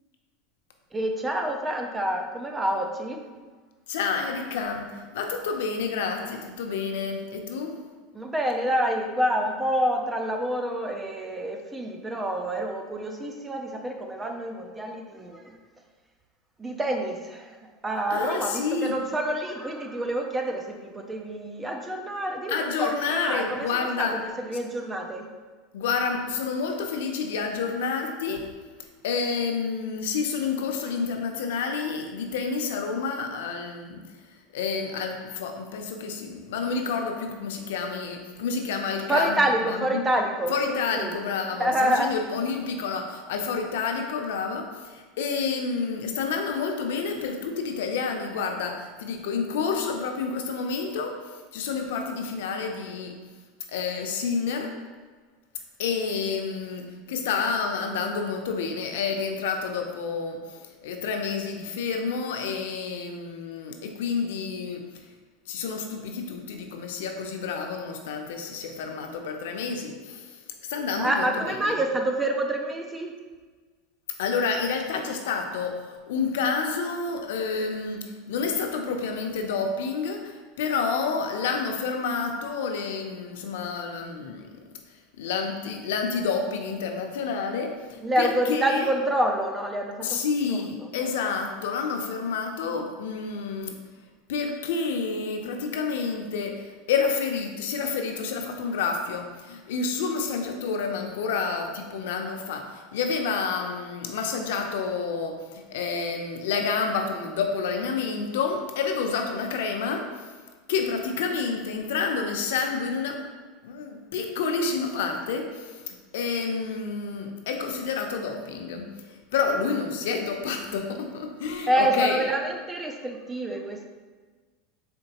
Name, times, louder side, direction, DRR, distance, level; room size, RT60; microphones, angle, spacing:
voice 1, 0.9-3.2 8.1-15.5 16.6-17.5 17.8-24.1 24.5-25.2 39.1-41.1 41.6-42.1 71.0-73.1 88.0-90.2 90.5-90.6 121.7-123.9, right 1 dB, 10° right, 3 dB, 0.3 m, -27 dB
voice 2, 3.9-7.8 18.1-19.0 22.5-24.2 25.7-28.5 29.0-34.0 34.5-39.4 39.7-40.0 40.5-53.2 53.7-54.7 55.8-64.8 65.5-71.8 74.2-84.5 85.2-88.9 90.0-93.8 94.3-110.3 110.7-113.2 113.6-115.8 116.1-122.3, left 5 dB, 90° left, 4 dB, 0.6 m, -29 dB
4.3 x 3.8 x 2.9 m, 1.4 s
supercardioid pair, 170°, 0 cm